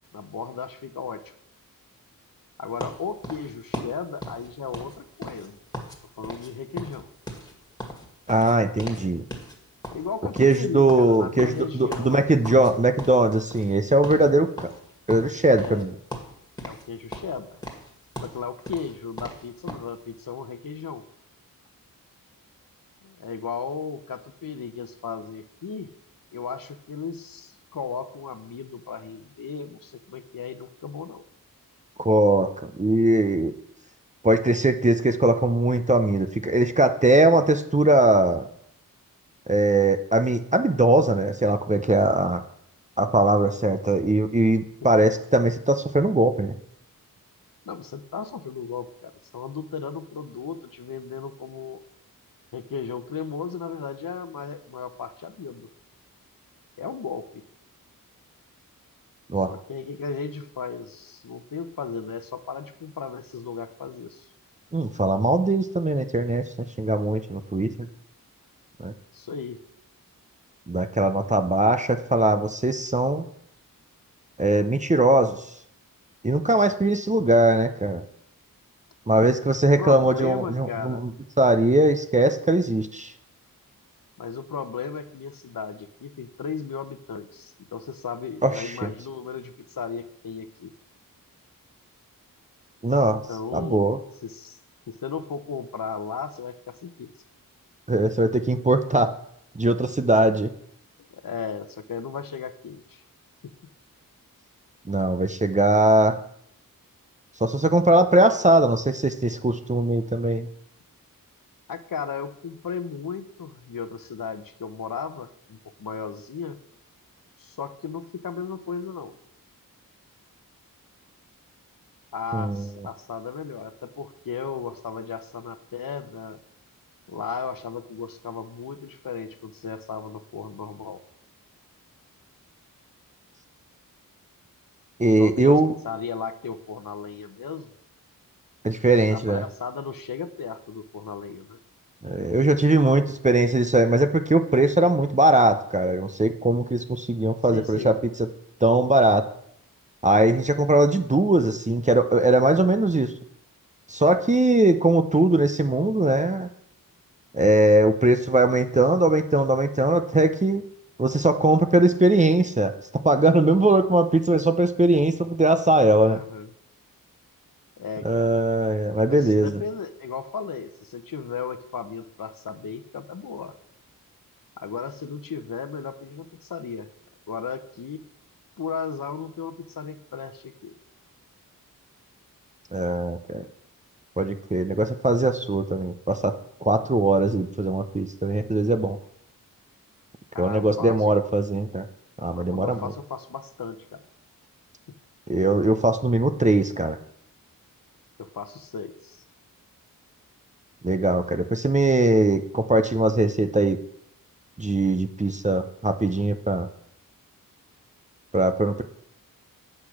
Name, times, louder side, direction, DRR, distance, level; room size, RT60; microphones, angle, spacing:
voice 1, 0.1-1.3 2.6-5.6 6.2-7.1 9.9-12.8 15.5-15.9 16.6-17.6 18.2-21.0 23.0-25.9 26.3-31.2 47.7-51.8 52.5-55.7 56.8-57.4 59.5-64.3 69.1-69.6 79.6-81.1 84.2-90.7 93.3-93.9 94.2-94.6 94.9-97.1 101.1-103.0 103.4-103.5 111.7-116.6 117.4-119.2 122.1-126.4 127.1-131.0 135.1-137.7 139.0-141.6 147.5-148.0 166.0-166.5 167.8-168.4 169.0-173.5 174.6-176.9 177.3-178.0 178.6-180.7 190.3-191.0 192.3-194.0 198.2-199.2, left 6 dB, 70° left, 12 dB, 0.8 m, -35 dB
sound 1, 2.8-6.0 6.2-6.5 6.8-9.1 9.3-9.6 9.8-12.7 13.0-13.8 14.0-14.3 14.6-15.8 16.1-16.9 17.1-19.9, equal, 10° left, 1.9 m, -37 dB
voice 2, 8.3-9.2 10.4-14.7 15.1-15.9 32.0-33.5 34.2-38.5 39.5-42.4 43.0-46.5 59.3-59.5 64.7-67.7 68.8-68.9 70.7-73.3 74.4-75.4 76.2-78.0 79.1-81.1 81.4-83.1 88.4-88.9 92.8-93.2 93.5-94.0 97.9-99.1 99.6-100.5 104.9-106.2 107.4-110.5 122.3-122.7 135.0-135.7 138.6-139.4 142.0-147.9 148.6-149.3 150.0-153.1 153.9-156.5 157.3-160.6 161.0-162.7 163.0-166.2 168.0-169.6 182.7-183.5 184.2-189.0 190.4-191.9 192.2-192.8 195.3-197.0 200.8-203.8 204.6-206.7 208.3-208.8, right 2 dB, 20° right, 9 dB, 0.6 m, -20 dB
8.2 x 6.5 x 5.9 m, 0.70 s
wide cardioid pair, 60°, 35 cm